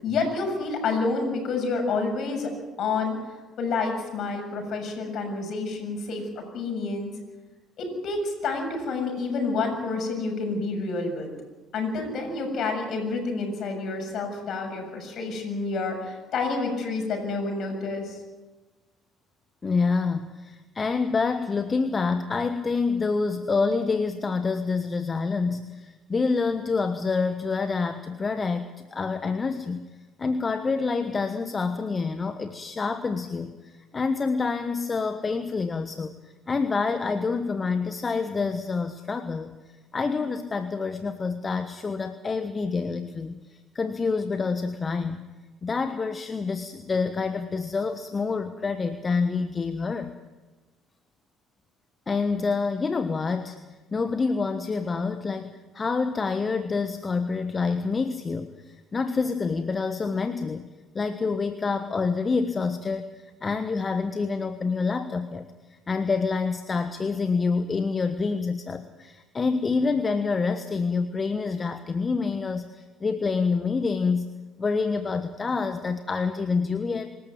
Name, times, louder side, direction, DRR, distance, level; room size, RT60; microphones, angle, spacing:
voice 1, 0.0-2.5 2.8-7.1 7.8-11.3 11.7-18.2, left 3 dB, 55° left, 4 dB, 7.2 m, -29 dB
voice 2, 19.6-29.8 30.2-36.2 36.5-39.6 39.9-45.2 45.6-50.1 52.1-53.6 53.9-60.7 60.9-74.3 74.6-77.1, left 4 dB, 30° left, 10 dB, 1.3 m, -27 dB
26.0 x 14.0 x 9.3 m, 1.2 s
figure-of-eight pair, 55°, 0 cm